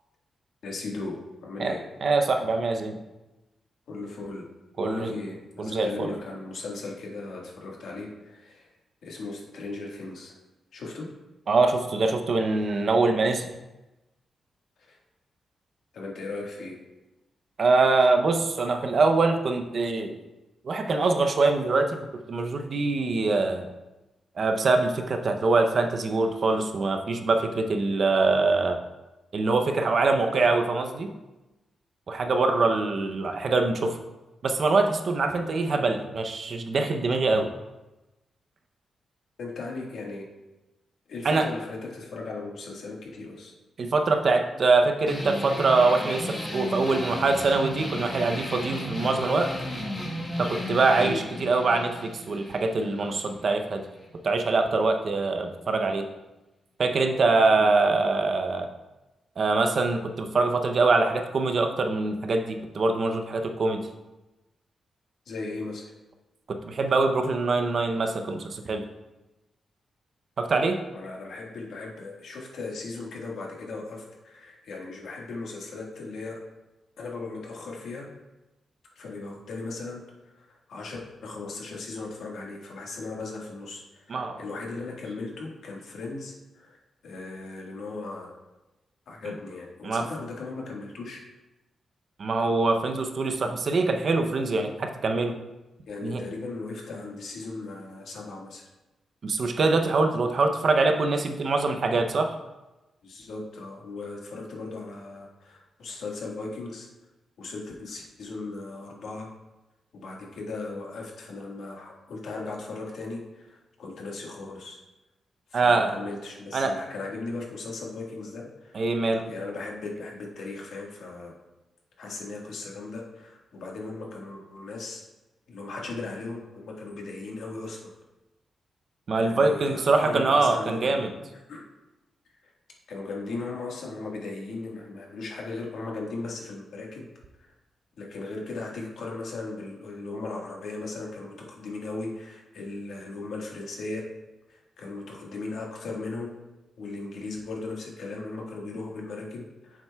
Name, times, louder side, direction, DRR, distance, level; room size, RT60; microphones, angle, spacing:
voice 1, 0.6-1.8 3.9-4.4 4.8-8.7 9.0-10.3 10.7-11.1 14.8-15.0 15.9-16.8 39.4-40.2 41.1-43.5 51.0-51.2 57.6-57.8 65.2-65.8 70.9-76.4 77.0-78.1 78.9-86.8 87.0-88.3 89.1-91.2 95.9-98.6 103.0-106.9 107.4-109.3 109.9-114.8 115.5-118.8 119.2-121.3 122.0-125.0 125.5-127.9 129.2-131.1 131.5-131.6 132.4-132.5 132.9-137.1 137.4-137.5 138.0-144.0 144.5-146.3 146.8-149.8, left 3 dB, 70° left, -2 dB, 1.5 m, -37 dB
voice 2, 2.0-3.0 4.8-5.1 5.6-6.1 11.5-13.5 17.6-20.2 20.6-22.0 22.3-23.7 24.4-28.8 29.3-31.1 32.1-34.0 34.4-37.5 41.2-41.5 43.8-49.5 50.4-53.8 54.2-56.1 56.8-58.7 59.4-63.9 66.5-68.8 70.4-70.8 84.1-84.4 89.8-90.1 92.2-95.4 96.0-96.2 99.2-102.3 115.5-115.9 116.5-116.8 118.7-119.2 129.1-131.1, right 3 dB, 40° right, 5 dB, 0.6 m, -24 dB
sound 1, 45.1-54.1, left 1 dB, 15° left, 1.3 m, -34 dB
9.0 x 7.3 x 2.3 m, 1.0 s
wide cardioid pair, 175°, 0 cm